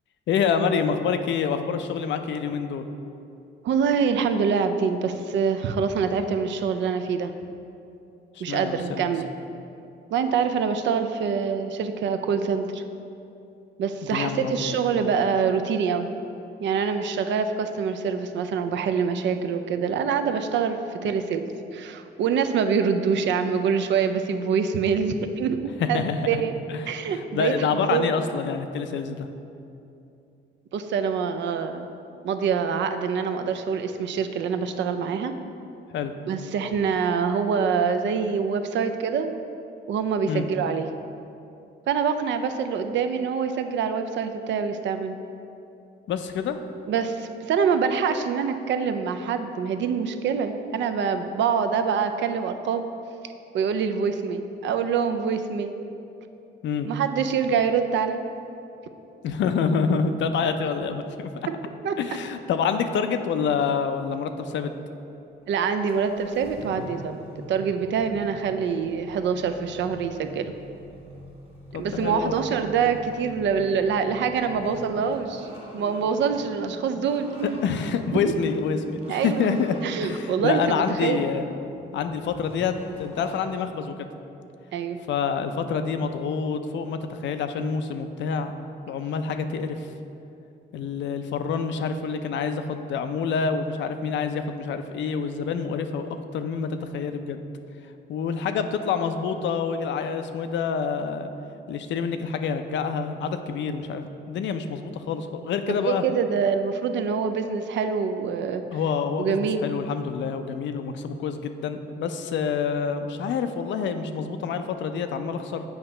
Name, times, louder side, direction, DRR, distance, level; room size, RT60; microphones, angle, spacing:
voice 1, 0.3-2.9 8.3-9.1 14.1-14.8 25.9-26.4 26.7-29.3 35.9-36.1 40.3-40.5 46.1-46.6 56.6-56.9 59.2-61.5 62.0-64.7 71.7-72.4 77.4-81.5 81.9-82.7 83.0-84.1 85.1-88.5 88.9-89.9 90.7-97.4 98.1-101.3 101.7-106.0 108.7-115.6, left 6 dB, 65° left, 8 dB, 0.5 m, -27 dB
voice 2, 3.6-7.3 8.4-9.3 10.1-12.8 13.8-16.1 16.6-21.4 21.7-26.5 26.9-28.1 30.7-31.9 32.2-35.3 36.3-39.3 39.9-40.9 41.9-45.2 46.9-52.9 53.5-55.7 56.8-58.2 61.5-61.6 61.8-61.9 65.5-67.2 67.5-70.5 71.7-75.5 75.7-77.6 79.1-79.5 79.8-81.2 84.7-85.0 105.7-108.6 109.2-109.6, right 6 dB, 70° right, 8 dB, 0.4 m, -25 dB
sound 1, 65.2-65.4 65.9-83.3, equal, 30° right, 1.4 m, -44 dB
8.0 x 2.9 x 5.4 m, 2.7 s
cardioid pair, 90°, 20 cm